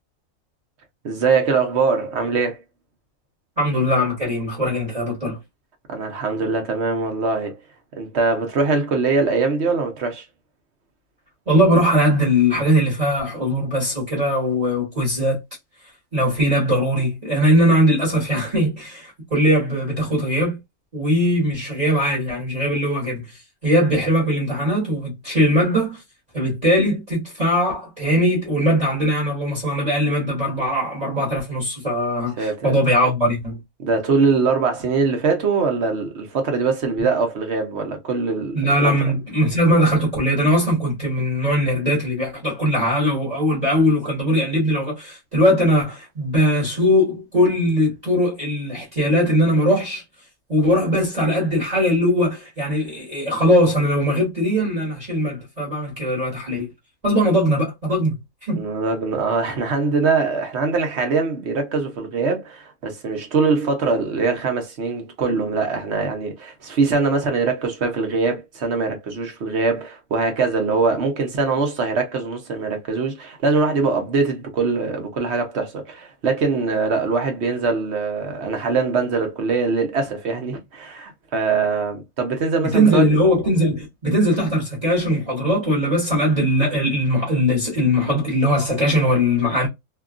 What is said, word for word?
ازيك؟ ايه الاخبار؟ عامل ايه؟ الحمد لله يا عم كريم، اخبارك انت يا دكتور؟ انا الحمد لله تمام والله. انت بتروح الكليه الايام دي ولا ما بتروحش؟ والله بروح على قد الحاجات اللي فيها حضور بس وكده و- وكويزات. لو في لاب ضروري، يعني ان انا عندي للاسف يعني الكليه ب- بتاخد غياب، ومش غياب عادي، يعني مش غياب اللي هو كده، غياب بيحرمك من الامتحانات وبتشيل الماده، فبالتالي تدفع تاني. والماده عندنا يعني اللهم صل على النبي اقل ماده ب اربعة ب اربعة آلاف ونص، يا فالموضوع ساتر. بيعبر يعني. ده طول الاربع سنين اللي فاتوا ولا الفتره دي بس اللي بيدققوا في الغياب ولا كل لا لا، الفتره؟ من من ساعة ما دخلت الكلية ده أنا أصلا كنت من نوع النردات اللي بيحضر كل حاجة وأول بأول، وكان ضميري يأنبني لو غ- دلوقتي أنا بسوق كل طرق الاحتيالات إن أنا ما أروحش، وبروح بس على قد الحاجة اللي هو يعني إيه، خلاص أنا لو ما غبت دي أنا هشيل المادة، فبعمل كده دلوقتي حاليا. خلاص بقى نضجنا بقى نضجنا. نضجنا. اه احنا عندنا احنا عندنا حاليا بيركزوا في الغياب، بس مش طول الفترة اللي هي الخمس سنين كلهم، لا احنا يعني في سنة مثلا يركزوا فيها في الغياب، سنة ما يركزوش في الغياب، وهكذا. اللي هو ممكن سنة نص هيركز ونص ما يركزوش. لازم الواحد يبقى ابديتد بكل بكل حاجة بتحصل. لكن آه، لا الواحد بينزل. آه، انا حاليا بنزل الكلية للأسف يعني. ف طب بتنزل مثلا بتنزل اللي بتقعد؟ هو بتنزل بتنزل تحضر سكاشن ومحاضرات، ولا بس على قد ال- المح- المحاض اللي هو السكاشن والمعامل؟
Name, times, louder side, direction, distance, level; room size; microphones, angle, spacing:
voice 1, 1.0-2.6 5.9-7.6 8.0-10.2 32.4-32.8 33.8-38.6 38.8-39.0 58.5-83.0, right 4 dB, 55° right, 1.0 m, -22 dB
voice 2, 3.6-5.4 11.5-15.4 16.1-20.6 20.9-23.4 23.6-26.0 26.3-33.6 38.5-50.0 50.5-56.7 57.0-58.1 58.4-58.6 82.7-89.7, equal, 30° right, 1.2 m, -20 dB
2.8 x 2.3 x 2.4 m
omnidirectional pair, 1.5 m